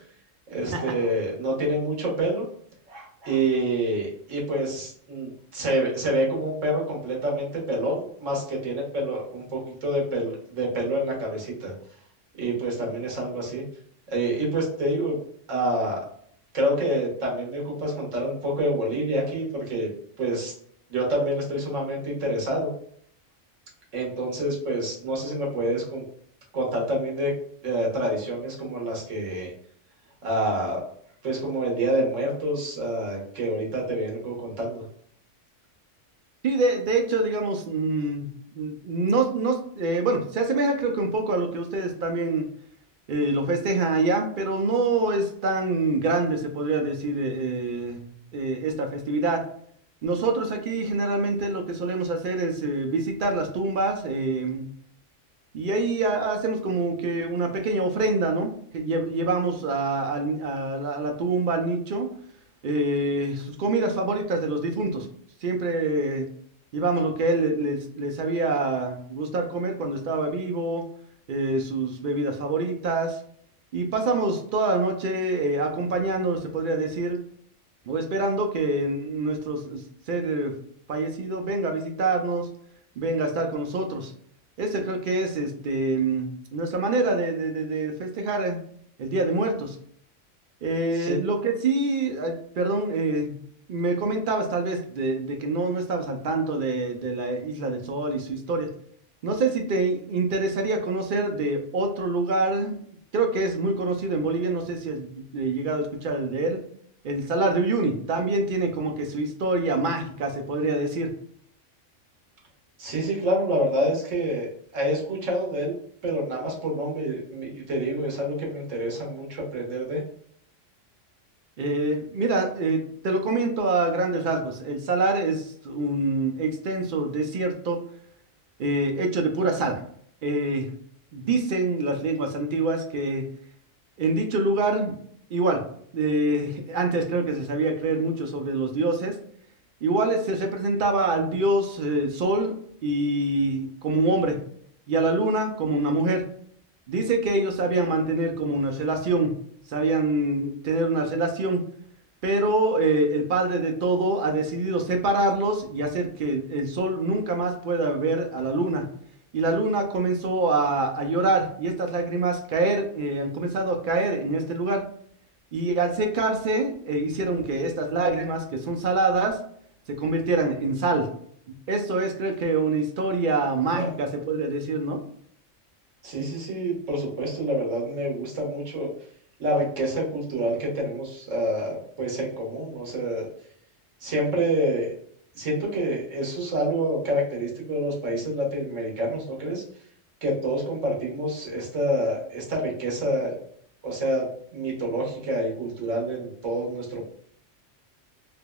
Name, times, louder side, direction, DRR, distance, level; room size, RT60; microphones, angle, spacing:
voice 1, 0.5-2.4 2.9-11.7 12.4-13.6 14.1-15.2 15.5-16.0 16.5-19.9 20.2-20.5 20.9-22.7 23.9-26.0 26.5-27.3 27.6-29.5 30.2-30.8 31.2-34.8 90.9-91.2 112.8-115.7 116.0-120.0 173.7-173.9 176.0-178.9 179.4-183.3 184.0-184.9 185.3-189.6 190.2-193.4 193.8-197.1, right 1 dB, 80° right, -1 dB, 1.4 m, -27 dB
voice 2, 36.4-38.3 38.6-42.4 43.1-49.4 50.0-54.7 55.5-62.1 62.6-65.1 65.4-66.3 66.7-70.8 71.3-73.2 73.7-77.2 77.9-79.8 80.1-80.5 80.9-82.5 83.0-84.1 84.6-88.6 89.0-89.8 90.6-93.4 93.7-98.7 99.2-102.8 103.1-106.6 107.0-111.1 121.6-127.8 128.6-129.8 130.2-130.7 131.1-133.3 134.0-134.9 135.3-135.6 135.9-139.2 139.8-142.5 142.8-144.4 144.9-146.2 146.9-149.3 149.7-151.6 152.2-158.8 159.3-164.8 165.5-169.4 169.9-171.1 171.5-175.0, right 2 dB, 60° right, 3 dB, 0.5 m, -25 dB
3.4 x 2.9 x 2.2 m, 0.62 s
omnidirectional pair, 1.3 m